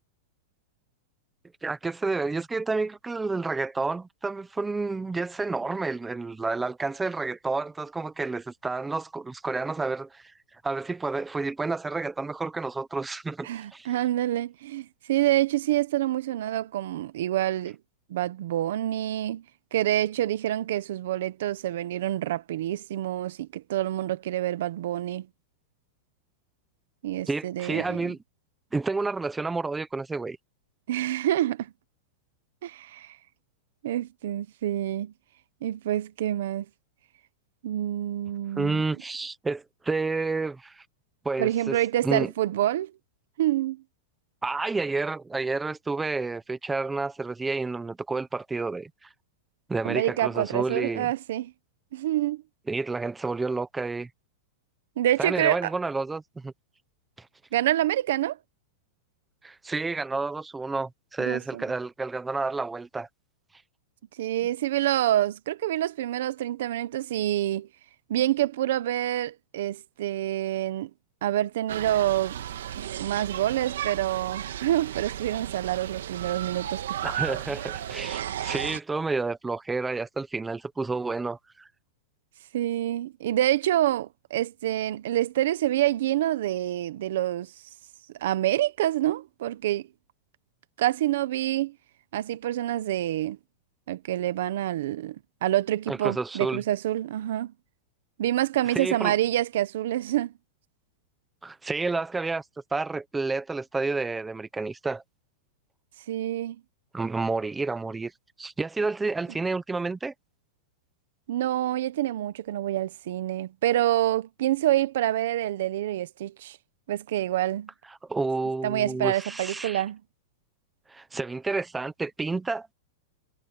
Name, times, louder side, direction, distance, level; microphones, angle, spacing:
voice 1, 1.6-13.9 27.3-28.2 28.7-30.4 38.6-40.8 41.2-42.3 44.4-49.1 49.7-51.1 52.7-54.1 55.2-56.5 57.2-57.3 59.4-63.1 77.0-81.7 95.9-96.6 98.7-99.1 101.4-102.4 102.7-105.0 106.9-108.1 108.4-110.1 118.1-119.8 120.9-122.7, right 3 dB, 5° right, 0.8 m, -30 dB
voice 2, 13.4-17.8 18.1-19.4 19.7-25.3 27.0-28.1 30.9-31.7 32.6-33.2 33.8-35.1 35.6-36.7 37.6-38.8 41.4-42.9 43.4-43.8 49.8-51.5 51.9-52.4 55.0-55.6 57.5-58.4 61.2-61.6 64.2-67.7 68.1-70.9 71.2-72.4 73.0-77.0 82.5-87.5 88.2-89.9 90.8-91.7 92.1-93.4 93.9-97.5 98.2-100.3 106.1-106.6 111.3-116.6 116.9-117.7 118.6-120.0, right 13 dB, 55° right, 1.0 m, -27 dB
sound 1, 71.7-78.8, right 10 dB, 85° right, 1.9 m, -34 dB
supercardioid pair, 180°, 0 cm